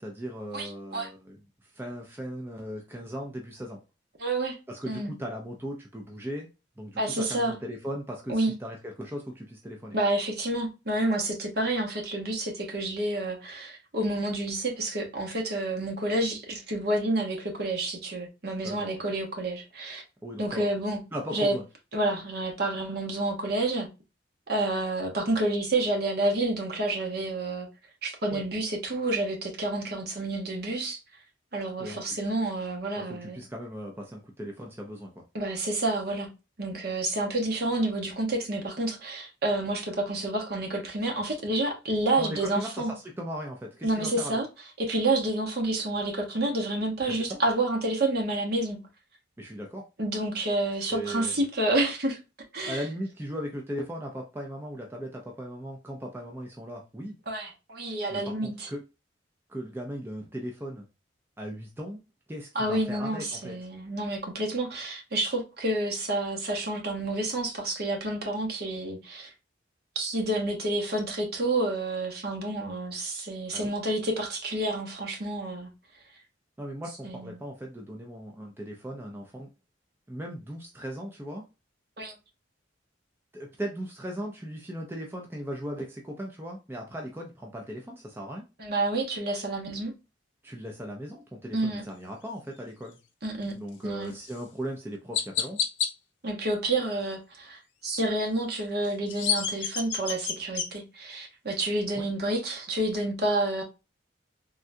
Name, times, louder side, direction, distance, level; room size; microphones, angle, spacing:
voice 1, 0.0-3.8 4.7-6.5 6.8-10.0 18.6-19.0 20.2-20.7 21.1-21.6 28.3-28.4 31.8-32.3 33.0-35.2 42.2-44.4 47.1-47.4 49.4-49.8 50.9-51.3 52.6-57.2 58.1-58.8 59.5-60.8 61.4-62.0 62.3-63.5 73.5-73.7 76.6-79.5 80.1-81.5 83.3-88.5 90.4-93.0 93.5-95.6 101.9-102.1, equal, 10° right, 0.4 m, -38 dB
voice 2, 0.5-1.1 4.2-4.6 4.9-5.1 7.0-7.5 8.3-8.5 9.9-20.0 20.4-21.0 21.3-21.6 21.9-23.9 24.5-27.7 28.0-31.0 31.5-33.4 35.3-36.3 36.6-42.9 43.8-44.5 44.8-48.8 50.0-52.2 52.5-52.8 57.3-58.7 62.5-69.3 69.9-75.7 77.0-77.3 82.0-82.1 88.6-89.9 91.5-91.8 93.2-93.6 93.8-94.1 96.2-103.6, right 2 dB, 55° right, 0.9 m, -29 dB
Chirp tweet, 94.2-94.4 95.1-95.9 98.8-100.7, left 6 dB, 70° left, 0.7 m, -28 dB
3.6 x 2.2 x 2.6 m
head